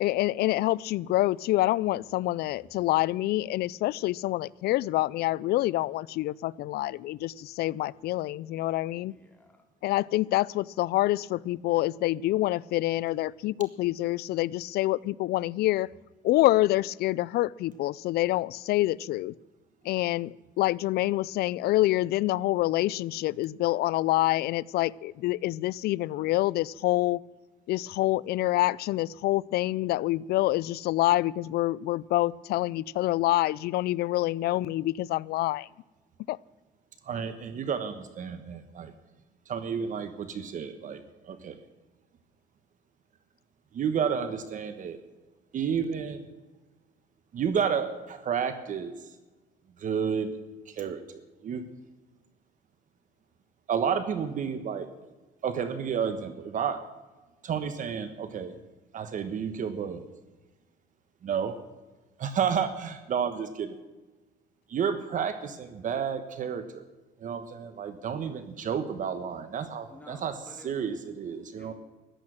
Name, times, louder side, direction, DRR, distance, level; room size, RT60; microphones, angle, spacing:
voice 1, 0.0-9.1 9.8-15.9 16.2-19.3 19.8-27.2 27.7-35.7 36.3-36.4, left 16 dB, 70° left, 23 dB, 0.4 m, -27 dB
voice 2, 9.1-9.6 69.9-70.7 71.6-71.7, left 2 dB, 10° left, 2 dB, 3.1 m, -52 dB
voice 3, 37.0-38.9 39.5-41.6 43.7-45.0 45.5-46.2 47.3-49.1 49.8-50.3 50.7-51.6 53.7-54.9 55.4-56.8 57.4-58.5 58.9-60.0 61.2-61.6 62.2-63.8 64.7-66.8 67.2-70.3 70.6-71.7, right 7 dB, 50° right, 10 dB, 1.2 m, -31 dB
14.5 x 11.5 x 6.4 m, 1.2 s
cardioid pair, 110°, 17 cm